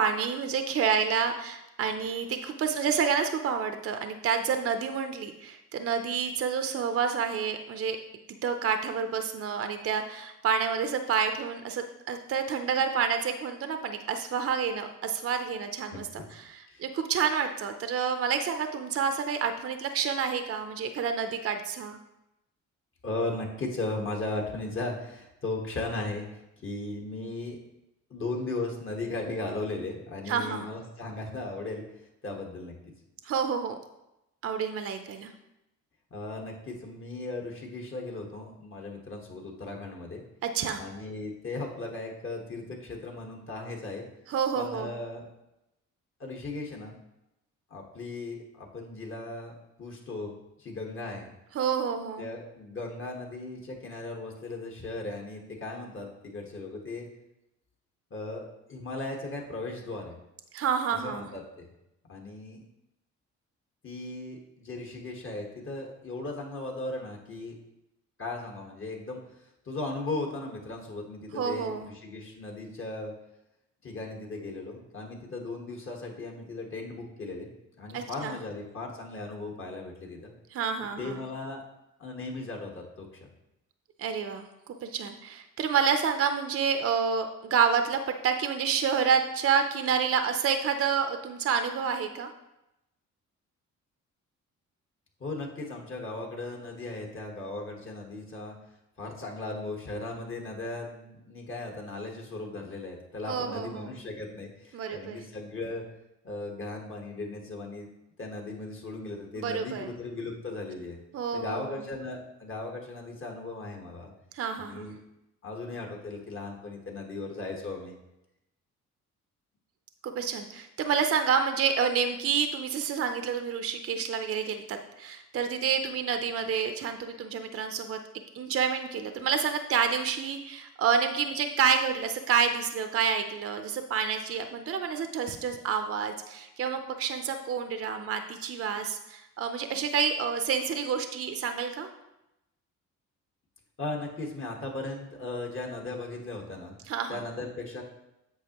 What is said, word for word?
पाणी म्हणजे खेळायला आणि ते खूपच म्हणजे सगळ्यांनाच खूप आवडतं आणि त्यात जर नदी म्हटली, तर नदीचा जो सहवास आहे म्हणजे तिथं काठावर बसणं आणि त्या पाण्यामध्ये असं पाय ठेवून असं अ, त्या थंडगार पाण्याचं एक म्हणतो ना आपण एक आस्वाहा घेणं आस्वाद घेणं छान मस्त. म्हणजे खूप छान वाटतं. तर अ, मला एक सांगा तुमचा असा काही आठवणीतला क्षण आहे का? म्हणजे एखाद्या नदीकाठचा? अ, नक्कीच अ, माझ्या आठवणीचा तो क्षण आहे, की मी दोन दिवस नदीकाठी घालवलेले आणि हां, हां. मला सांगायला आवडेल त्याबद्दल नक्कीच. हो, हो, हो. आवडेल मला ऐकायला. अ, नक्कीच मी अ, ऋषिकेशला गेलो होतो माझ्या मित्रांसोबत उत्तराखंडमध्ये अच्छा. आणि ते आपलं काय एक अ, तीर्थक्षेत्र म्हणून तर आहेच आहे. हो, हो, पण हो. अ, ऋषिकेश आहे ना, आपली आपण जिला पूजतो, जी गंगा आहे, हो, हो, हो. त्या गंगा नदीच्या किनाऱ्यावर वसलेलं ते शहर आहे आणि ते काय म्हणतात तिकडचे लोकं ते अ, हिमालयाचं काय प्रवेशद्वार आहे, हां, हां, असं हां. म्हणतात ते. आणि ती जे ऋषिकेश आहे, तिथं एवढं चांगलं वातावरण आहे ना, की काय सांगावं म्हणजे एकदम तो जो अनुभव होता ना मित्रांसोबत मी तिथं हो, ते हो. ऋषिकेश नदीच्या ठिकाणी तिथे गेलेलो. तर आम्ही तिथं दोन दिवसासाठी आम्ही तिथं टेंट बुक केलेले आणि फार अच्छा. मजा आली. फार चांगले अनुभव पाहायला भेटले तिथं. हां, तर हां, ते हां. मला अ, नेहमीच आठवतात तो क्षण. अरे वाह! खूपच छान. तर मला सांगा म्हणजे अ, गावातला पट्टा की म्हणजे शहराच्या किनारीला असं एखादं तुमचा अनुभव आहे का? हो, नक्कीच. आमच्या गावाकडं नदी आहे. त्या गावाकडच्या नदीचा फार चांगला अनुभव. शहरामध्ये नद्यांनी काय आता नाल्याचे स्वरूप धरलेले आहेत. त्याला हो, आपण हो, नदी हो. म्हणूच शकत नाही. कारण की बरोबर. सगळं अ, घाण पाणी, ड्रेनेजचं पाणी त्या नदीमध्ये सोडून गेलं, तर ती नदी बरोबर. कुठेतरी विलुप्त झालेली आहे. हो, तर हो, हो. गावाकडच्या न गावाकडच्या नदीचा अनुभव आहे मला हां, हां, हां. आणि अजूनही आठवतं की लहानपणी त्या नदीवर जायचो आम्ही. खूपच छान. तर मला सांगा म्हणजे अ, नेमकी तुम्ही जसं सांगितलं तुम्ही ऋषिकेशला वगैरे गेलात. तर तिथे तुम्ही नदीमध्ये छान तुम्ही तुमच्या मित्रांसोबत एक एन्जॉयमेंट केलं. तर मला सांगा त्या दिवशी अ, नेमकी म्हणजे काय घडलं? असं काय दिसलं? काय ऐकलं? जसं पाण्याची आपण म्हणतो ना आपण असं ठसठस आवाज किंवा मग पक्ष्यांचा कोंडरा, मातीची वास अ, म्हणजे असे काही सेन्सरी गोष्टी सांगाल का? अ, नक्कीच मी आतापर्यंत अ, ज्या नद्या बघितल्या होत्या ना, हां, त्या हां. नद्यांपेक्षा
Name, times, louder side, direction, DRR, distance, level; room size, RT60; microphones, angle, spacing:
voice 1, 0.0-8.0 8.4-22.0 30.3-30.7 33.2-33.8 34.4-35.3 40.4-40.8 44.3-44.9 51.5-52.3 60.5-61.3 71.3-71.9 77.9-78.4 80.5-81.2 84.0-84.4 84.8-92.3 103.3-103.9 104.7-105.2 109.4-109.9 111.1-111.8 114.3-114.9 120.0-128.0 128.3-141.9 146.9-147.2, right 6 dB, 50° right, 7 dB, 0.6 m, -29 dB
voice 2, 15.9-16.2 16.6-16.8 23.0-27.6 28.1-31.8 32.2-32.7 36.1-40.2 40.8-44.0 44.5-45.3 46.2-46.9 47.7-50.3 50.6-51.3 52.2-57.1 58.1-60.1 61.0-61.7 62.1-62.6 63.8-67.5 68.2-69.2 69.6-73.1 73.8-77.5 77.8-80.3 81.0-81.6 82.0-83.3 95.2-98.6 99.0-105.8 106.2-107.9 108.2-111.0 111.3-114.1 114.6-115.0 115.4-118.0 143.8-146.7 147.1-147.8, left 2 dB, 45° left, 1 dB, 1.5 m, -37 dB
8.4 x 6.2 x 3.0 m, 0.90 s
cardioid pair, 90°, 30 cm